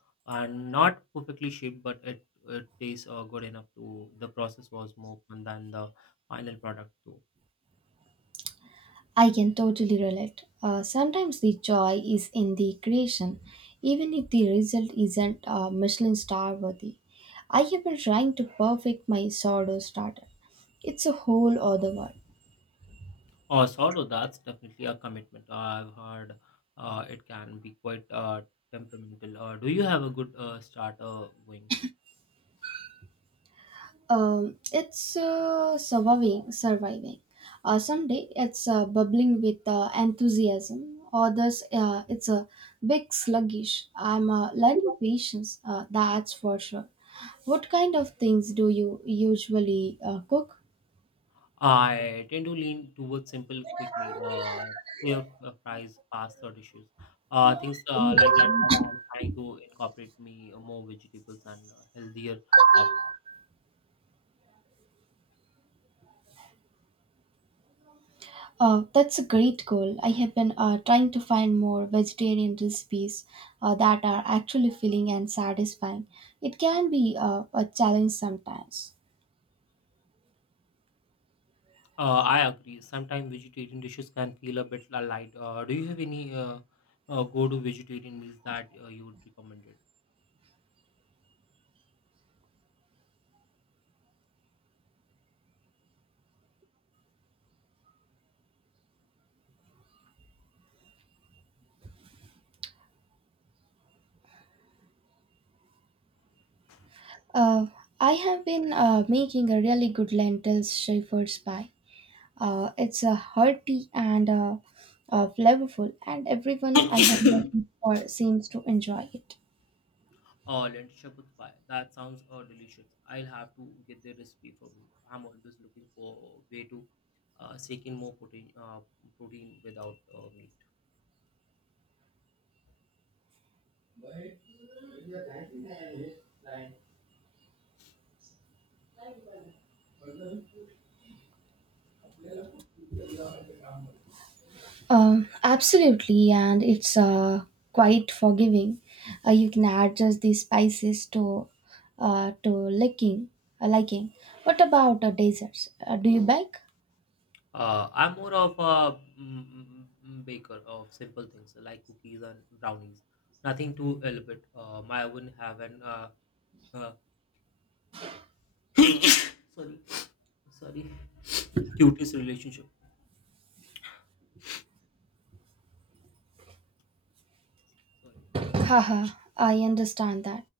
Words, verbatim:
and not perfectly shaped, but it, it tastes uh, good enough to. The process was more fun than the final product too. I can totally relate. Uh, sometimes the joy is in the creation, even if the result isn't uh, Michelin star worthy. I have been trying to perfect my sourdough starter. It's a whole other world. Oh, sourdough, that's definitely a commitment. I've heard uh, it can be quite uh, temperamental. Uh, do you have a good uh, starter going? Um, it's uh, surviving, surviving. Uh, someday it's uh, bubbling with uh, enthusiasm. Others, uh, it's a big sluggish. I'm uh, learning patience. Uh, that's for sure. What kind of things do you usually uh, cook? I tend to lean towards simple, quick meal, uh, stir uh, fries, pasta dishes, uh, things uh, like that. But I'm trying to incorporate me uh, more vegetables and uh, healthier options. Uh, that's a great goal. I have been uh, trying to find more vegetarian recipes uh, that are actually filling and satisfying. It can be uh, a challenge sometimes. Uh, I agree. Sometimes vegetarian dishes can feel a bit li- light. Uh, do you have any uh, uh, go-to vegetarian meals that uh, you would recommend it? Uh, I have been uh, making a really good lentils shepherd's pie. Uh, it's uh, hearty and uh, uh, flavorful, and everyone I have met before seems to enjoy it. Oh, lentil shepherd's pie. That sounds uh, delicious. I'll have to get the recipe from you. I'm always looking for a way to uh, sneak in more protein, uh, protein without uh, meat. Um, absolutely, and it's uh, quite forgiving. Uh, you can adjust the spices to uh, to liking uh, liking. What about uh, desserts? Uh, do you bake? Uh, I'm more of a mm, mm, mm, baker of simple things like cookies and brownies. Nothing too elaborate. Uh, my oven have an uh, uh, sorry, sorry, cutest relationship. Sorry. Haha, I understand that.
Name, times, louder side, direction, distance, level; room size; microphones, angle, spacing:
voice 1, 0.3-2.2 2.4-5.9 6.3-7.2 23.5-26.3 26.8-28.4 28.7-31.6 51.6-54.7 55.0-56.8 57.3-58.5 58.7-61.0 61.3-61.7 61.9-62.4 62.7-62.8 82.0-86.6 87.1-89.7 116.7-117.5 120.5-121.1 121.4-122.7 123.1-123.8 124.0-124.7 125.1-125.3 125.6-126.8 127.4-128.8 129.2-130.5 157.5-161.8 162.0-162.9 163.4-166.1 166.7-166.9 168.7-170.1 170.6-171.5 171.8-172.7 173.8-174.0 174.4-174.6 178.0-178.1, left 6 dB, 85° left, 0.5 m, -30 dB
voice 2, 9.2-10.3 10.6-16.9 17.2-20.1 20.8-22.1 31.7-31.9 32.6-32.9 33.7-46.8 47.1-50.4 53.6-55.1 58.0-59.3 62.5-63.4 66.4-66.5 68.2-78.9 107.0-107.7 108.0-111.7 112.4-114.6 115.1-117.4 117.8-119.1 134.0-134.3 134.8-136.2 136.5-136.7 139.0-139.5 140.0-140.7 142.2-142.6 142.9-143.9 144.2-144.3 144.5-147.4 147.7-151.4 152.0-153.3 153.6-156.5 167.9-168.2 171.6-171.7 178.3-180.4, right 4 dB, 25° right, 0.3 m, -25 dB
3.1 x 2.5 x 2.4 m
head